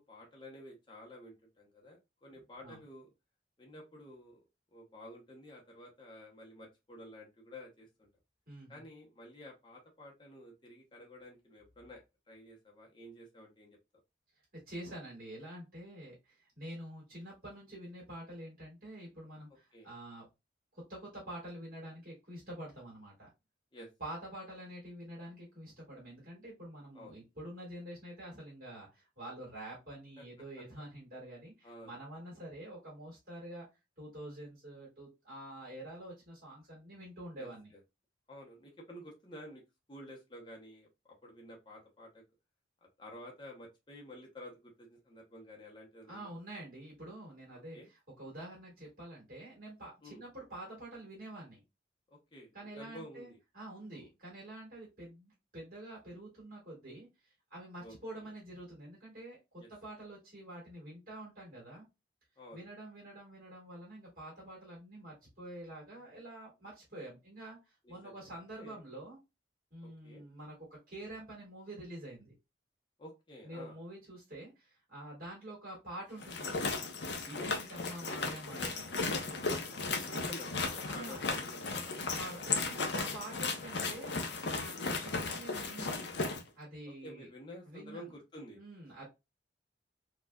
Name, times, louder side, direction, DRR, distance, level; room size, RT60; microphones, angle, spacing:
voice 1, 0.0-3.1 3.6-4.4 4.7-8.1 8.7-13.8 19.7-19.9 23.7-23.9 26.9-27.2 30.2-30.3 30.6-30.7 31.6-32.0 37.4-37.5 38.3-39.6 39.9-40.9 41.2-42.2 43.0-46.3 47.5-47.9 50.0-50.2 52.1-53.4 53.9-54.1 57.8-58.2 59.6-59.7 62.4-62.7 67.8-68.3 68.5-68.8 69.8-70.2 73.0-73.8 79.4-81.9 84.7-84.9 86.9-88.6, left 1 dB, 25° left, -1 dB, 0.8 m, -51 dB
voice 2, 8.5-8.8 14.7-20.3 20.7-23.3 24.0-33.7 34.0-37.7 46.1-51.6 52.5-57.1 57.5-61.8 62.5-69.2 69.7-70.6 70.9-72.3 73.4-76.9 77.3-79.0 80.0-80.2 80.8-81.3 81.9-86.0 86.6-87.3 87.6-88.1 88.6-89.1, right 1 dB, 50° right, -5 dB, 2.0 m, -47 dB
sound 1, 76.2-86.4, left 4 dB, 75° left, 0.7 m, -36 dB
4.5 x 2.4 x 2.2 m, 0.24 s
head